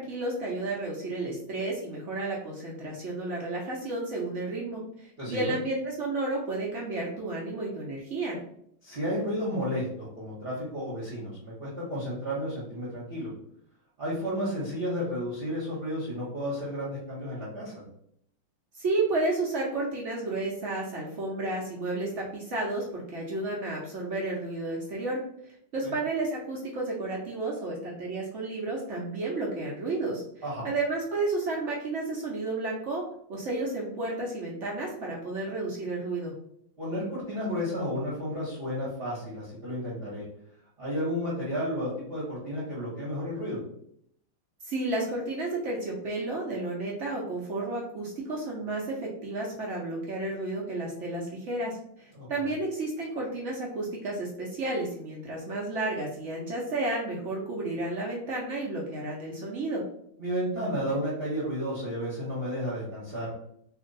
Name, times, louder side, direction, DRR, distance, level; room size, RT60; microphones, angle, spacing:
voice 1, 0.0-8.4 18.7-25.2 25.7-30.2 30.6-33.0 33.3-36.3 44.6-59.8, right 2 dB, 75° right, -3 dB, 0.6 m, -32 dB
voice 2, 5.2-5.5 8.8-13.3 14.0-17.8 25.8-26.0 30.4-30.7 36.8-40.2 40.8-43.6 52.1-52.5 60.2-63.3, equal, 40° right, -7 dB, 0.9 m, -32 dB
2.9 x 2.6 x 3.9 m, 0.70 s
omnidirectional pair, 2.2 m